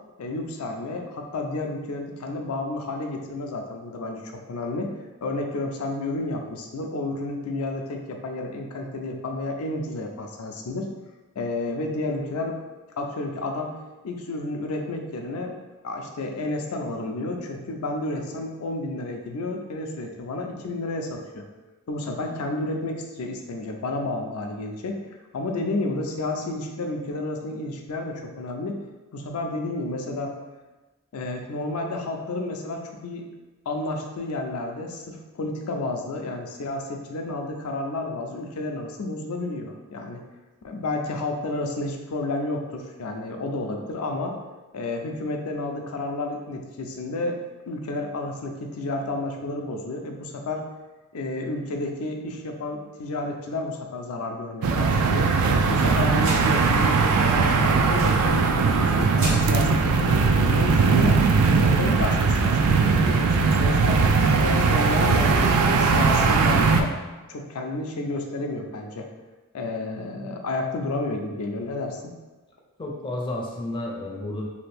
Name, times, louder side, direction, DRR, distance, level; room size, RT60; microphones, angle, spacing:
voice 1, 0.2-4.9 5.2-10.9 11.4-12.6 13.0-13.7 14.0-15.5 15.8-21.4 21.9-25.0 25.3-28.8 29.1-30.4 31.1-33.3 33.7-40.2 40.6-44.4 44.7-47.4 47.7-50.6 51.1-55.4 55.7-61.2 61.6-66.9 67.3-69.1 69.5-72.2, left 2 dB, 85° left, 2 dB, 0.4 m, -31 dB
Car window, 54.6-66.8, right 4 dB, 80° right, 0.3 m, -20 dB
sound 1, 56.1-57.6 57.9-60.6 61.0-61.1 61.5-62.5, right 1 dB, 60° right, 1.0 m, -36 dB
voice 2, 72.8-74.5, left 1 dB, 25° left, -2 dB, 0.4 m, -31 dB
2.8 x 2.5 x 3.3 m, 1.2 s
head